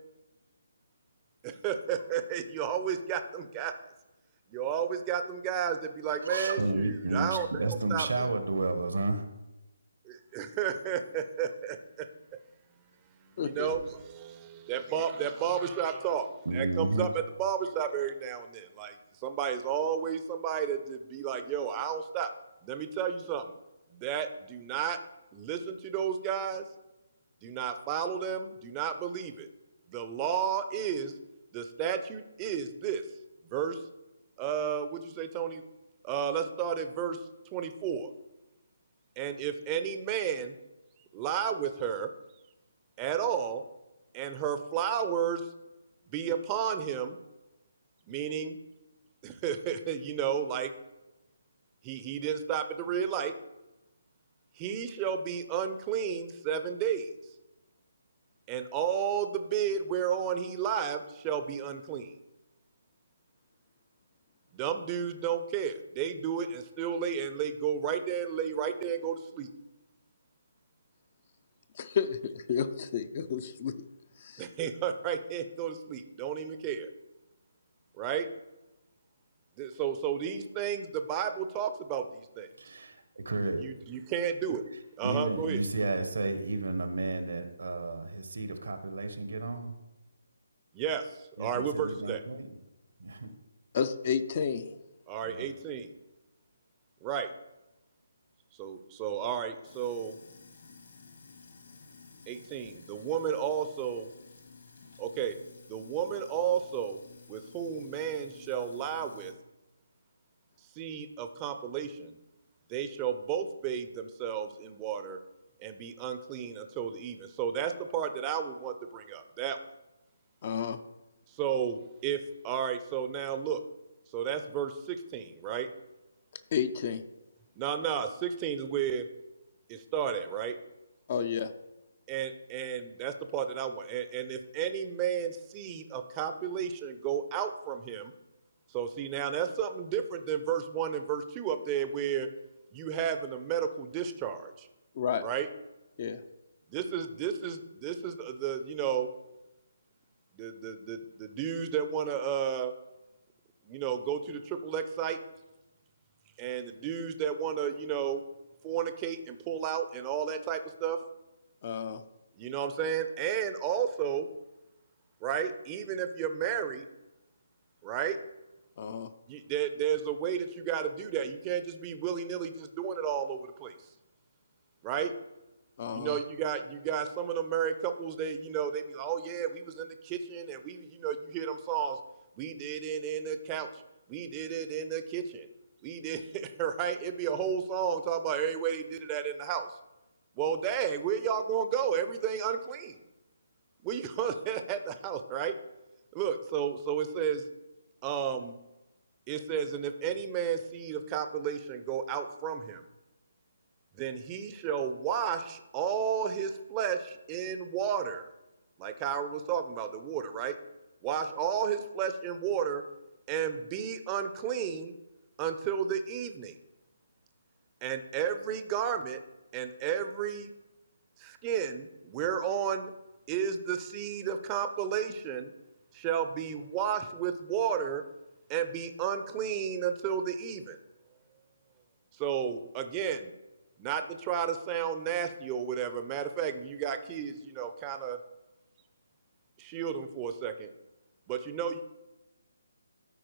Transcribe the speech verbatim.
You always got them guys. You always got them guys that be like, man, oh, shoot, I don't, that's don't them stop shower me. Dwellers, huh? You know, that bar, that barbershop talk, that mm-hmm. comes up at the barbershop every now and then. Like, somebody's always somebody that just be like, yo, I don't stop. Let me tell you something. That do not listen to those guys. Do not follow them. Do not believe it. The law is, the statute is this. Verse, uh, what'd you say, Tony? Uh, let's start at verse twenty-four. And if any man lie with her at all, and her flowers be upon him, meaning, you know, like he, he didn't stop at the red light, he shall be unclean seven days. And all the bed whereon he lied shall be unclean. Dumb dudes don't care. They do it and still lay and lay go right there and lay right there and go to sleep. Go to sleep. They go right there and go to sleep. Don't even care. Right? So so these things, the Bible talks about these things. Correct. You you can't do it. Uh-huh. You, go ahead. You see how it say even a man that uh, his seed of copulation get on? Yes. All right, what verse is that? That's eighteen. All right, eighteen. Right. So so all right, so eighteen. The woman also, okay, the woman also with whom man shall lie with seed of compilation, they shall both bathe themselves in water and be unclean until the evening. So that's the part that I would want to bring up. That one. Uh-huh. So if, all right, so now look. So that's verse sixteen, right? eighteen. No, no, sixteen is where it started, right? Oh, yeah. And and that's the part that I want. And, and if any man's seed of copulation go out from him, so see, now that's something different than verse one and verse two up there where you having a medical discharge. Right. Right? Yeah. This is this is this is the, the you know the the the, the dudes that want to uh you know go to the Triple X site, and the dudes that want to you know fornicate and pull out and all that type of stuff. Uh, you know what I'm saying? And also, right, even if you're married, right, uh, you, there, there's a way that you got to do that. You can't just be willy-nilly just doing it all over the place, right? Uh, you know, you got you got some of them married couples, they, you know, they be like, oh, yeah, we was in the kitchen and we, you know, you hear them songs, we did it in the couch, we did it in the kitchen, we did it, right? It'd be a whole song talking about every way they did it at in the house. Well, dang, where y'all gonna go? Everything unclean. Where you gonna at the house, right? Look, so so it says, um, it says, and if any man's seed of copulation go out from him, then he shall wash all his flesh in water, like Howard was talking about the water, right? Wash all his flesh in water and be unclean until the evening. And every garment and every skin whereon is the seed of compilation shall be washed with water and be unclean until the even. So again, not to try to sound nasty or whatever. Matter of fact, when you got kids, you know, kind of shield them for a second. But you know,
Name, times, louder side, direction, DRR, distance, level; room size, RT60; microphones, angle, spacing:
voice 1, 1.4-3.7 4.5-8.3 10.0-12.1 13.4-16.3 16.5-17.1 17.4-19.0 19.2-22.3 22.6-23.5 23.9-25.0 25.3-26.7 27.4-29.5 29.9-31.1 31.5-33.0 33.5-33.8 34.4-35.6 36.0-37.2 37.5-38.1 39.2-40.6 41.1-42.1 43.0-43.6 44.1-45.5 46.1-47.2 48.1-48.6 49.2-50.7 51.8-53.3 54.6-57.1 58.5-62.1 64.5-69.5 74.4-76.9 78.0-78.3 79.6-82.5 83.6-84.6 85.0-85.6 90.7-92.2 95.1-95.9 97.0-97.3 98.6-100.2 102.3-104.1 105.0-105.3 105.7-107.0 107.3-109.3 110.8-112.2 112.7-115.2 115.6-119.6 121.4-122.2 122.4-123.6 124.1-125.7 127.6-129.1 129.7-130.6 132.1-138.1 138.7-142.3 142.7-144.7 145.2-145.5 146.7-149.1 150.3-152.7 153.7-155.2 156.4-158.2 158.6-161.0 162.4-164.3 165.2-166.8 167.8-168.2 169.3-173.7 174.8-175.1 175.9-182.0 182.4-183.7 184.1-185.5 185.8-189.7 190.4-193.0 193.8-195.5 196.1-197.4 198.0-198.6 199.3-202.8 203.9-208.3 208.8-210.6 211.0-212.8 213.3-214.9 215.4-216.5 217.8-219.2 219.5-220.5 221.2-222.9 223.3-225.5 225.9-228.0 228.5-230.8 232.2-233.3 233.8-238.2 239.6-240.7 241.3-241.8, right 8 dB, 20° right, 8 dB, 0.6 m, -32 dB
voice 2, 6.1-9.2 13.4-13.7 16.4-17.1 82.6-83.6 85.0-89.7 91.4-92.6 93.0-93.3 95.2-95.5, right 2 dB, 70° right, 8 dB, 1.0 m, -32 dB
voice 3, 13.4-13.7 71.8-73.7 74.2-74.5 93.7-94.7 120.4-120.8 126.5-127.0 131.1-131.5 145.0-145.2 146.0-146.2 161.6-162.0 168.8-169.1 175.8-176.2, left 7 dB, 40° left, 11 dB, 0.5 m, -31 dB
Sink (filling or washing), 99.6-109.3, left 4 dB, 65° left, 1.6 m, -53 dB
13.0 x 4.6 x 3.1 m, 0.98 s
figure-of-eight pair, 145°, 0 cm